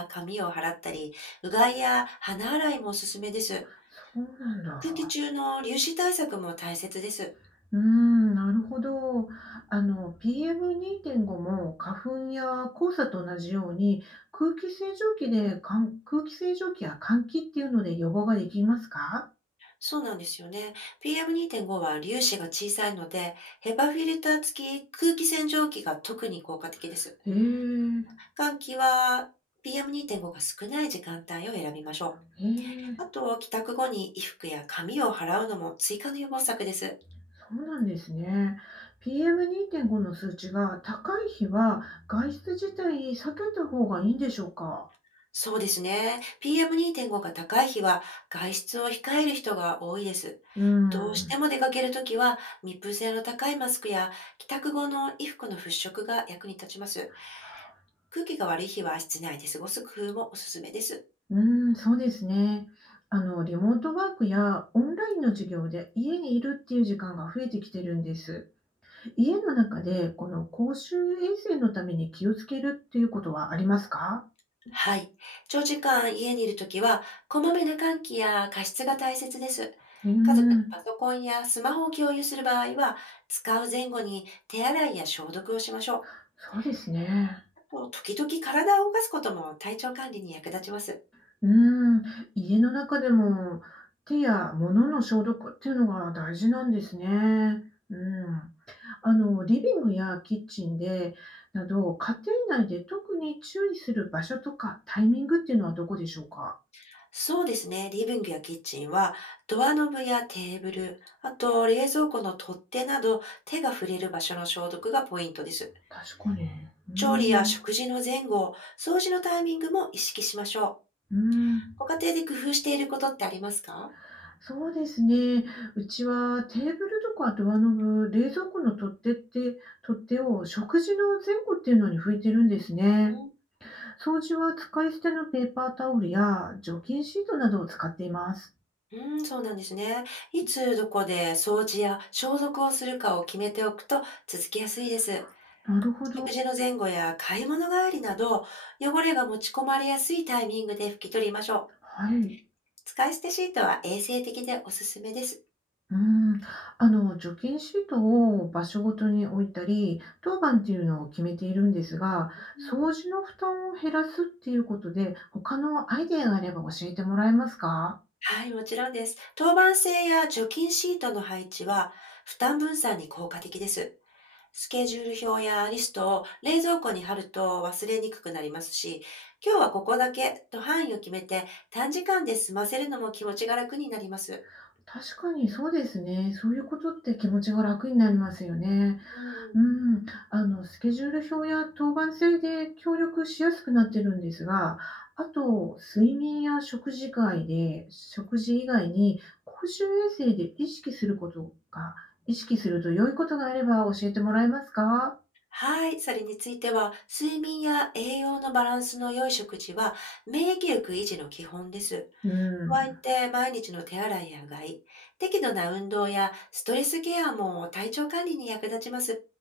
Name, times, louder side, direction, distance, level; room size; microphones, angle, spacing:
voice 1, 0.0-3.6 4.8-7.3 19.8-27.1 28.4-29.2 29.6-32.1 32.6-32.7 33.1-36.9 45.3-50.6 50.9-57.7 58.1-61.0 74.7-80.4 81.0-86.0 87.7-90.9 106.7-115.7 117.0-120.7 121.8-123.9 133.1-133.3 138.9-145.5 146.2-151.6 153.0-155.3 162.6-162.8 168.2-173.8 174.3-184.4 189.1-189.5 205.5-212.0 212.7-219.1, left 1 dB, 30° left, 0.9 m, -29 dB
voice 2, 3.9-5.1 7.7-19.3 27.3-28.2 32.4-33.0 37.4-44.9 50.6-51.3 57.1-57.7 61.3-68.4 68.8-74.2 80.0-80.7 86.0-87.4 91.4-106.5 115.9-117.5 121.1-121.7 123.9-133.2 133.6-138.5 145.2-145.3 145.6-146.3 151.9-152.4 155.9-168.0 184.4-205.2 212.2-212.8, left 1 dB, 5° left, 0.4 m, -27 dB
3.4 x 2.0 x 2.5 m
head